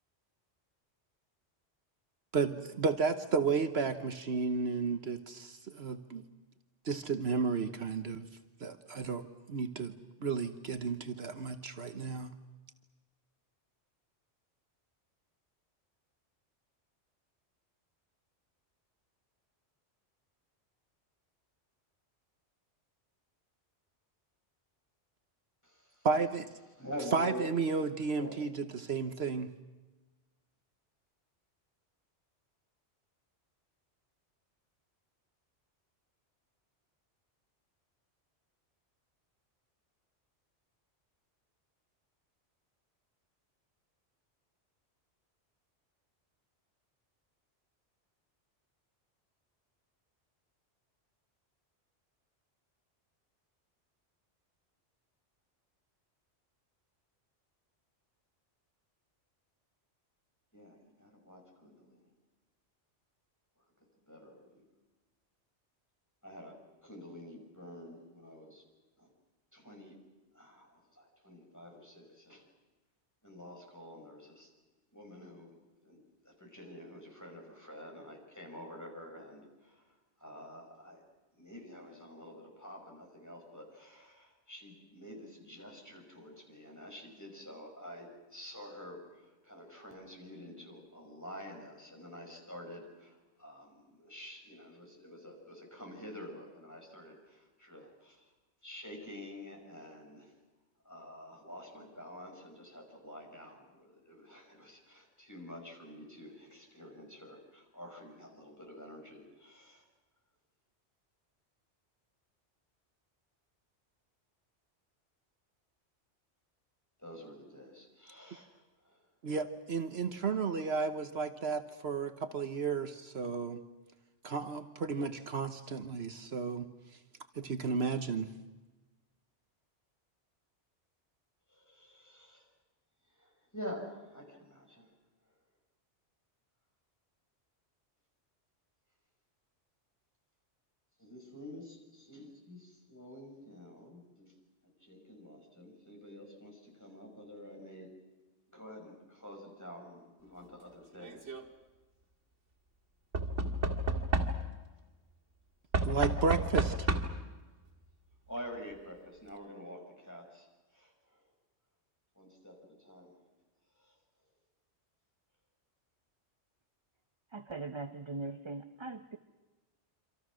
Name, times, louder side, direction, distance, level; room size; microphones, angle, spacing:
voice 1, 2.3-6.2 6.8-8.3 8.6-9.9 10.2-12.3 26.0-26.5 27.1-29.5 119.2-123.6 124.2-126.7 127.4-128.3 155.8-156.9, right 5 dB, 65° right, 1.2 m, -33 dB
voice 2, 25.6-26.1 26.8-27.5 28.1-28.4 60.5-62.1 64.1-64.6 66.2-68.6 69.0-69.1 69.5-70.0 70.3-72.4 73.2-74.5 74.9-75.5 75.8-79.8 80.2-81.0 81.3-98.3 98.6-100.3 100.8-109.9 117.0-119.0 131.5-132.5 133.2-134.9 141.0-144.3 144.8-147.9 148.5-151.3 158.3-160.5 160.7-161.2 162.1-163.2 163.8-164.0, equal, 15° left, 5.8 m, -48 dB
Knock / Wood, 150.9-151.4 153.1-154.7 155.7-157.3 158.4-158.5 158.7-158.8, right 2 dB, 85° right, 2.4 m, -32 dB
voice 3, 167.3-169.2, right 3 dB, 30° right, 0.7 m, -40 dB
27.5 x 26.0 x 6.3 m
omnidirectional pair, 1.2 m